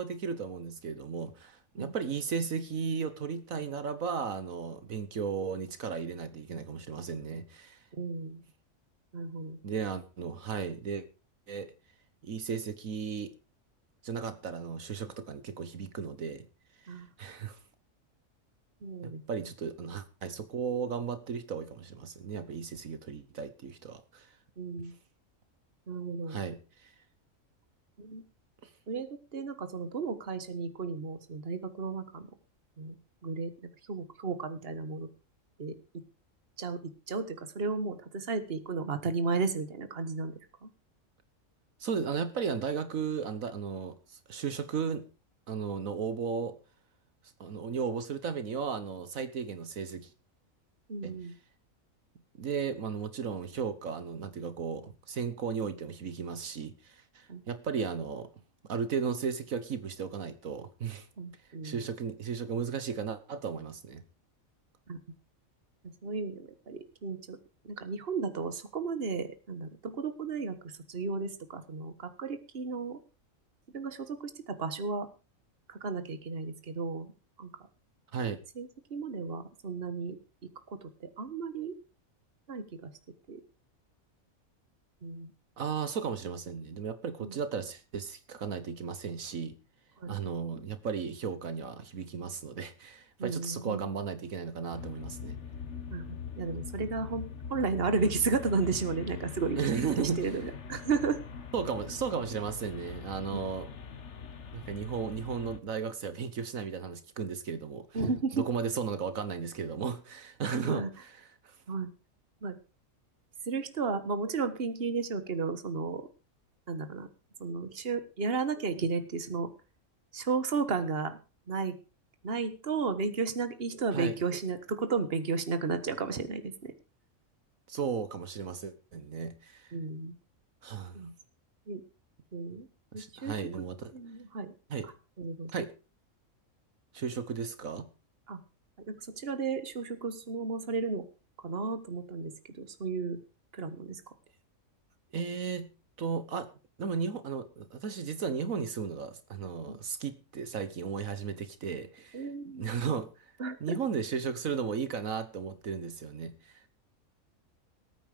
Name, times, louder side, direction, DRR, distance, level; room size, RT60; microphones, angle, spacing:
voice 1, 0.0-7.8 9.6-11.1 11.5-11.7 12.2-13.3 14.0-16.5 16.8-17.6 19.3-24.4 26.3-26.9 28.6-28.7 41.8-45.1 45.5-46.6 47.4-50.1 51.0-51.2 52.4-58.3 58.7-61.1 61.6-64.0 78.1-78.4 85.6-89.5 90.1-95.4 99.6-100.3 101.5-103.7 104.5-107.9 108.3-110.8 111.4-111.6 123.9-124.1 127.7-129.7 130.6-131.0 132.9-133.9 134.7-134.9 135.5-135.7 136.9-137.9 145.1-145.7 146.0-146.5 146.8-152.2 152.6-153.3 153.6-156.6, right 6 dB, 75° right, 12 dB, 1.6 m, -35 dB
voice 2, 8.0-8.4 9.1-9.6 16.9-17.1 18.8-19.5 24.6-25.0 25.9-26.4 28.0-28.2 28.9-32.3 32.8-32.9 33.2-35.1 35.6-35.7 36.6-36.8 37.1-40.7 50.9-51.3 57.3-57.4 61.2-61.9 64.9-65.0 65.8-67.4 67.6-73.0 73.7-75.1 75.7-77.1 77.4-77.5 78.5-80.2 80.7-81.7 82.5-82.9 83.3-83.4 85.0-85.3 87.2-87.4 90.0-90.2 93.2-93.9 95.9-99.6 99.9-101.2 103.3-103.5 107.9-108.5 110.6-110.9 111.7-111.9 112.4-112.6 113.4-116.1 116.7-117.1 117.4-119.5 120.1-121.2 121.5-121.8 122.2-126.7 129.7-130.1 130.9-131.1 131.7-131.8 132.3-132.7 132.9-133.4 133.9-134.5 134.8-134.9 135.2-135.5 138.3-138.4 138.9-141.1 141.4-143.2 143.5-144.1 149.6-149.8 152.1-152.7 153.4-153.8, right 4 dB, 45° right, 11 dB, 1.7 m, -34 dB
sound 1, 94.7-105.6, left 7 dB, 60° left, 1.5 m, -42 dB
19.5 x 9.1 x 5.0 m, 0.32 s
omnidirectional pair, 1.4 m